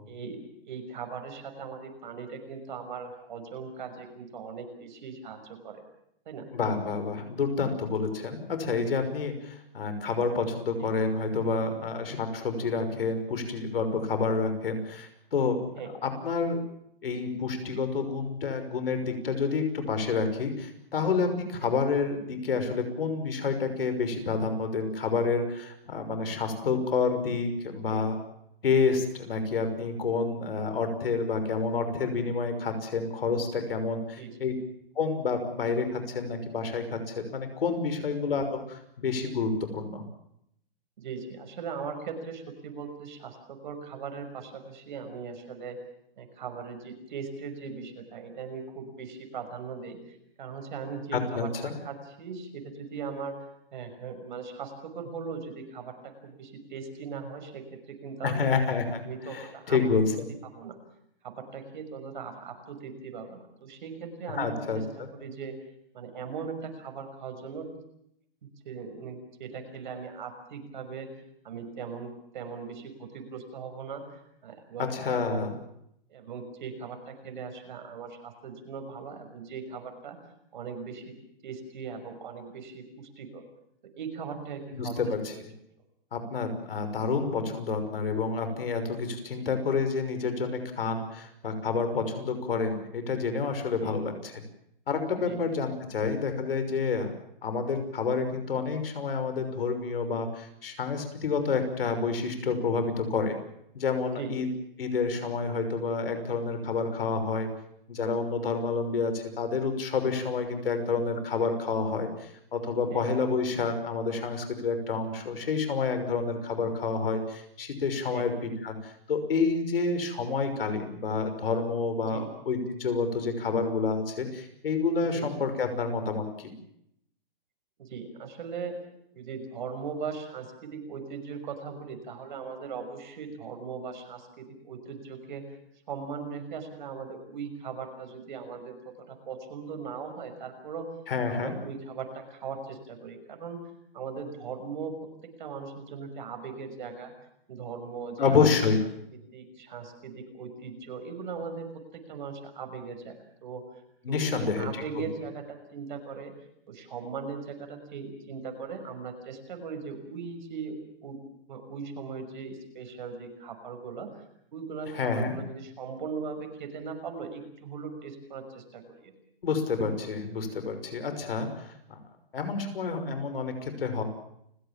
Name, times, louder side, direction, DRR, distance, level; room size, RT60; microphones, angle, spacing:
voice 1, 0.1-5.8 6.3-6.5 10.8-10.9 15.8-15.9 21.6-21.7 27.9-28.1 34.2-34.4 41.0-45.8 46.2-53.4 53.7-58.6 59.0-59.8 60.4-60.8 61.2-65.6 65.9-67.7 68.6-71.1 71.4-75.5 76.1-80.2 80.5-81.1 81.4-83.4 84.0-85.0 85.3-85.4 89.3-89.5 93.8-94.0 95.2-95.4 104.2-104.5 112.9-113.1 118.1-118.3 122.1-122.3 125.1-125.3 127.8-128.7 129.1-135.6 135.9-140.9 141.2-143.6 143.9-145.0 145.4-147.1 147.5-148.5 149.3-153.1 153.4-153.8 154.1-156.3 156.7-161.2 161.5-164.2 164.5-169.1, right 5 dB, 50° right, 6 dB, 6.0 m, -39 dB
voice 2, 6.5-15.6 16.0-16.6 17.0-28.2 28.6-34.5 35.0-40.0 51.1-51.7 58.2-59.0 59.3-60.3 64.3-65.1 74.8-75.5 84.7-85.3 86.1-94.3 94.9-97.1 97.4-103.4 103.7-104.5 104.8-107.5 107.9-126.5 141.1-141.5 148.2-148.8 154.0-154.7 165.0-165.4 169.4-172.0 172.3-174.0, left 4 dB, 70° left, 8 dB, 6.2 m, -29 dB
29.5 x 17.5 x 7.5 m, 0.75 s
hypercardioid pair, 165°, 30 cm